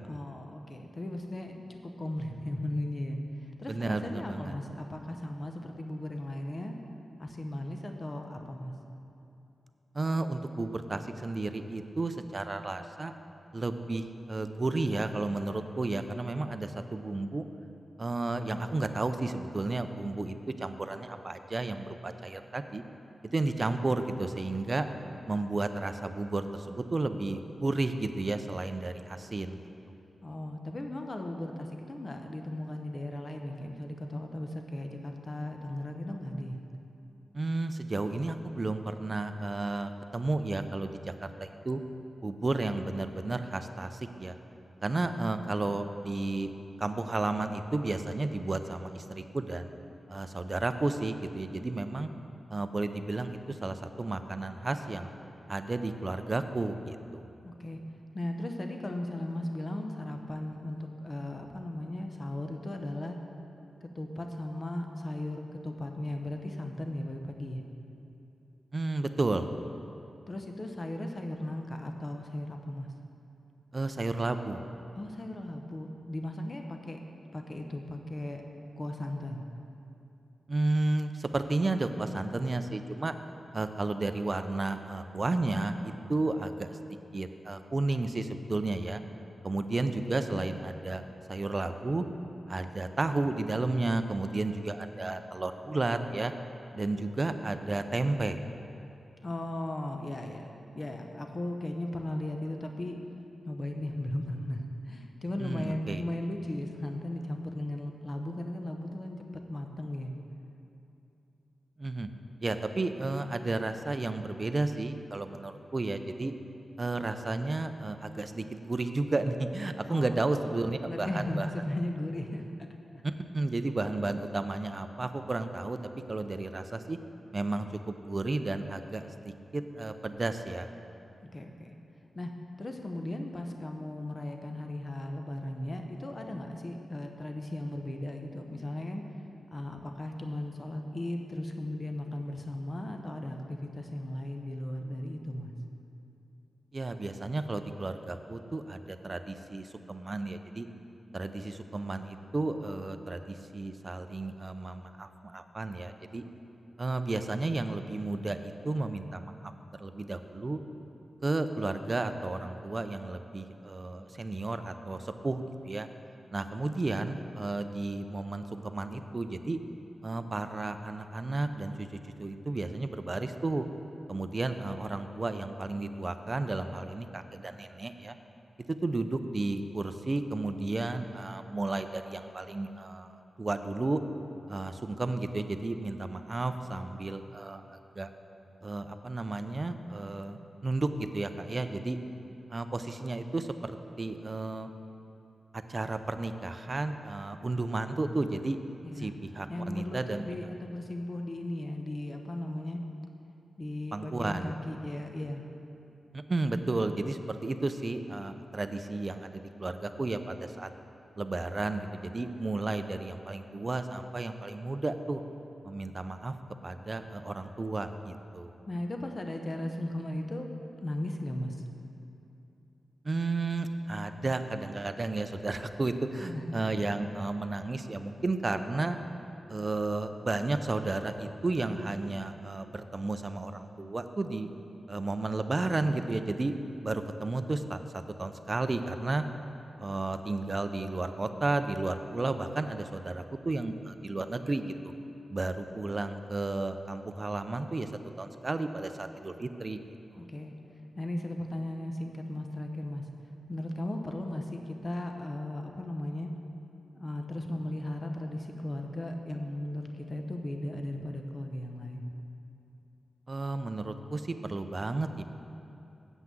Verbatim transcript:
Oh, oke. Tapi maksudnya cukup komplit ya menunya ya. Terus Benar rasanya benar apa, banget. Mas? Apakah sama seperti bubur yang lainnya, asin manis atau apa, Mas? Eee, untuk bubur Tasik sendiri itu secara rasa lebih, eee, gurih ya kalau menurutku ya, karena memang ada satu bumbu, eee, yang aku nggak tahu sih sebetulnya bumbu itu campurannya apa aja yang berupa cair tadi, itu yang dicampur gitu sehingga membuat rasa bubur tersebut tuh lebih gurih gitu ya selain dari asin gitu. Oh, tapi memang kalau bubur Tasik itu nggak ditemukan di daerah lain ya? Kayak misalnya di kota-kota besar kayak Jakarta, Tangerang itu nggak ada ya? Mmm, sejauh ini aku belum pernah, eee, ketemu ya kalau di Jakarta itu bubur yang benar-benar khas Tasik ya. Karena, eee, kalau di kampung halaman itu biasanya dibuat sama istriku dan, eee, saudaraku sih gitu ya. Jadi memang, eee, boleh dibilang itu salah satu makanan khas yang ada di keluargaku gitu. Oke. Nah, terus tadi kalau misalnya Mas bilang sarapan untuk, eee, apa namanya, sahur itu adalah ketupat sama sayur ketupatnya, berarti santan ya pagi-pagi ya? Mmm, betul, Terus itu sayurnya sayur nangka atau sayur apa, Mas? eee, sayur labu. Oh, sayur labu. Dimasaknya pakai pakai itu, pakai kuah santan? Mmm, sepertinya ada kuah santannya sih, cuma, eee, kalau dari warna, eee, kuahnya itu agak sedikit, eee, kuning sih sebetulnya ya. Kemudian juga selain ada sayur labu, ada tahu di dalamnya, kemudian juga ada telur bulat ya, dan juga ada tempe. Oh, ya ya. Ya, ya, aku kayaknya pernah lihat itu tapi nyobain deh belum pernah. Cuman Mmm, lumayan oke. lumayan lucu ya santan dicampur dengan labu karena kan labu tuh kan cepet mateng ya. Mhm. Ya tapi, eee, ada rasa yang berbeda sih kalau menurutku ya. Jadi, eee, rasanya, eee, agak sedikit gurih juga nih. Aku nggak tahu Oh, sebetulnya berarti emang bahan-bahan sukanya gurih. mhm, jadi bahan-bahan utamanya apa aku kurang tahu, tapi kalau dari rasa sih memang cukup gurih dan agak sedikit, eee, pedas ya. Oke oke. Nah, terus kemudian pas kamu merayakan hari H lebarannya, itu ada nggak sih, eee, tradisi yang berbeda gitu? Misalnya kan, eee, apakah cuman sholat Id, terus kemudian makan bersama, atau ada aktivitas yang lain di luar dari itu, Mas? Ya, biasanya kalau di keluargaku tuh ada tradisi sungkeman ya. Jadi tradisi sungkeman itu eh, tradisi saling eh, memaaf-maafan ya. Jadi eh, biasanya yang lebih muda itu meminta maaf terlebih dahulu ke keluarga atau orang tua yang lebih eh, senior atau sepuh gitu ya. Nah, kemudian eh, di momen sungkeman itu jadi eh, para anak-anak dan cucu-cucu itu biasanya berbaris tuh. Kemudian, eee, orang tua yang paling dituakan dalam hal ini kakek dan nenek ya, itu tuh duduk di kursi kemudian, eee, mulai dari yang paling, eee, tua dulu, eee, sungkem gitu ya, jadi minta maaf sambil, eee, agak, eee, apa namanya, eee, nunduk gitu ya, Kak, ya. Jadi, eee, posisinya itu seperti, eee, acara pernikahan, eee, unduh mantu tuh. Jadi Iya, si pihak yang wanita dan berlangsung di pihak atau bersimpuh di ini ya, di apa namanya, di bagian pangkuan. kaki ya, iya. Mhm, betul. Jadi seperti itu sih, eee, tradisi yang ada di keluargaku ya pada saat lebaran gitu. Jadi mulai dari yang paling tua sampai yang paling muda tuh meminta maaf kepada, eee, orang tua gitu. Nah, itu pas ada acara sungkeman itu nangis nggak, Mas? Mmm, ada kadang-kadang ya saudaraku itu, eee, yang, eee, menangis ya mungkin karena, eee, banyak saudara itu yang hanya, eee, bertemu sama orang tua tuh di, eee, momen lebaran gitu ya. Jadi baru ketemu tuh sta satu tahun sekali karena, eee, tinggal di luar kota, di luar pulau, bahkan ada saudaraku tuh yang, eee, di luar negeri gitu. Baru pulang ke kampung halaman tuh ya satu tahun sekali pada saat Idul Fitri gitu. Oke. Nah, ini satu pertanyaan yang singkat, Mas, terakhir, Mas. Menurut kamu perlu nggak sih kita, eee, apa namanya, eee, terus memelihara tradisi keluarga yang menurut kita itu beda daripada keluarga yang lain? Eee, menurutku sih perlu banget ya.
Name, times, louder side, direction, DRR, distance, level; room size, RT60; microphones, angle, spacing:
voice 1, 0.1-6.8 7.2-8.7 30.2-36.6 57.4-57.8 58.1-63.2 63.8-67.6 70.3-72.9 75.0-77.1 77.3-78.4 78.8-79.4 90.3-90.5 99.2-103.0 103.4-110.1 119.9-120.3 120.9-122.4 122.9-123.0 131.2-131.7 132.1-132.3 132.6-139.0 139.5-145.5 198.8-199.2 199.5-202.8 203.6-205.4 218.7-220.5 220.8-221.6 226.1-226.6 250.2-250.5 251.0-253.1 253.5-256.3 256.9-262.2, left 1 dB, 35° left, 4 dB, 0.8 m, -36 dB
voice 2, 3.7-4.5 9.9-13.1 13.5-17.5 18.0-22.8 23.2-24.9 25.3-29.6 37.3-41.8 42.2-44.4 44.8-46.5 46.8-49.7 50.1-52.1 52.5-55.1 55.5-57.2 68.7-69.5 73.7-74.6 80.5-83.1 83.5-86.8 87.1-89.0 89.4-91.0 91.3-92.0 92.5-96.3 96.7-98.4 105.4-106.0 111.8-112.1 112.4-116.3 116.8-121.5 123.0-125.8 126.1-127.0 127.3-130.7 146.7-150.7 151.1-156.2 156.8-159.5 159.8-160.6 161.2-165.9 166.3-169.6 170.0-173.6 174.1-178.2 178.8-184.0 184.5-187.6 188.0-188.1 188.6-192.0 192.5-194.7 195.5-198.6 199.0-200.3 203.9-204.5 206.1-210.7 211.2-215.2 215.6-216.3 216.6-218.5 223.0-229.0 229.5-234.5 234.9-236.5 236.8-239.2 239.8-244.9 245.3-247.9 248.2-249.8 263.3-265.2, right 2 dB, 35° right, 9 dB, 0.5 m, -33 dB
8.0 x 5.8 x 7.6 m, 2.8 s
wide cardioid pair, 100°, 0 cm